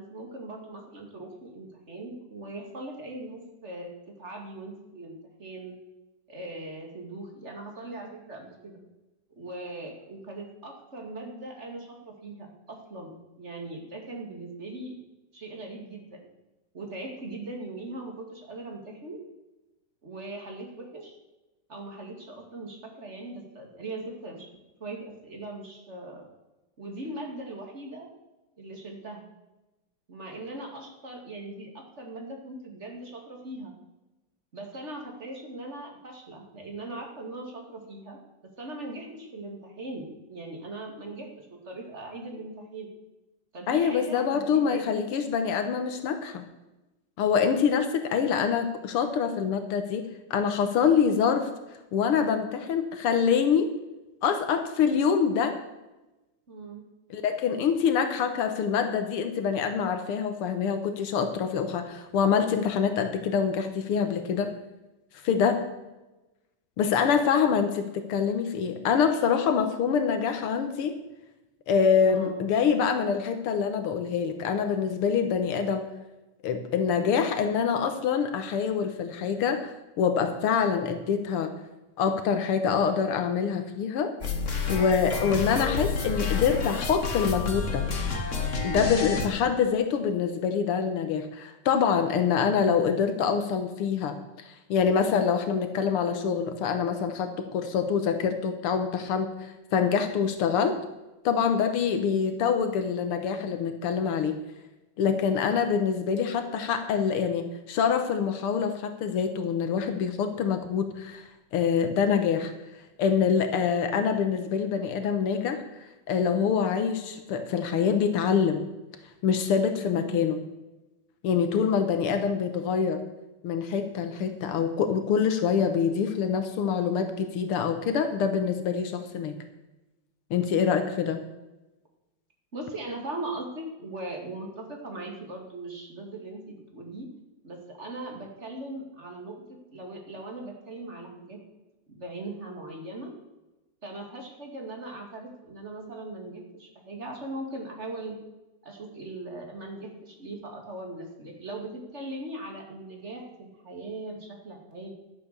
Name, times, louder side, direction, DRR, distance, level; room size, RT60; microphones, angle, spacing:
voice 1, 0.0-5.7 6.3-8.8 9.4-14.9 15.3-16.3 16.7-19.2 20.0-21.2 21.7-24.5 24.8-26.3 26.8-28.1 28.6-29.3 30.1-33.7 34.5-38.2 38.6-42.9 43.5-44.8 56.5-56.8 72.1-72.5 92.5-92.8 102.0-102.3 119.8-120.3 130.5-130.9 132.5-137.1 137.4-139.4 139.7-141.4 141.9-143.1 143.8-148.2 148.6-154.9, right 2 dB, 30° right, 2 dB, 2.6 m, -40 dB
voice 2, 43.7-46.4 47.2-51.5 51.9-53.7 54.2-55.6 57.1-64.5 65.2-65.7 66.8-71.0 71.7-75.8 76.4-81.5 82.0-84.1 84.7-87.9 88.6-100.8 101.2-104.4 105.0-111.2 111.5-112.5 113.0-115.6 116.1-118.7 119.2-120.4 121.2-123.0 123.4-129.4 130.3-131.2, left 6 dB, 85° left, 8 dB, 2.1 m, -25 dB
sound 1, 84.2-89.3, left 4 dB, 40° left, 1.7 m, -29 dB
12.0 x 10.5 x 6.9 m, 1.0 s
omnidirectional pair, 2.4 m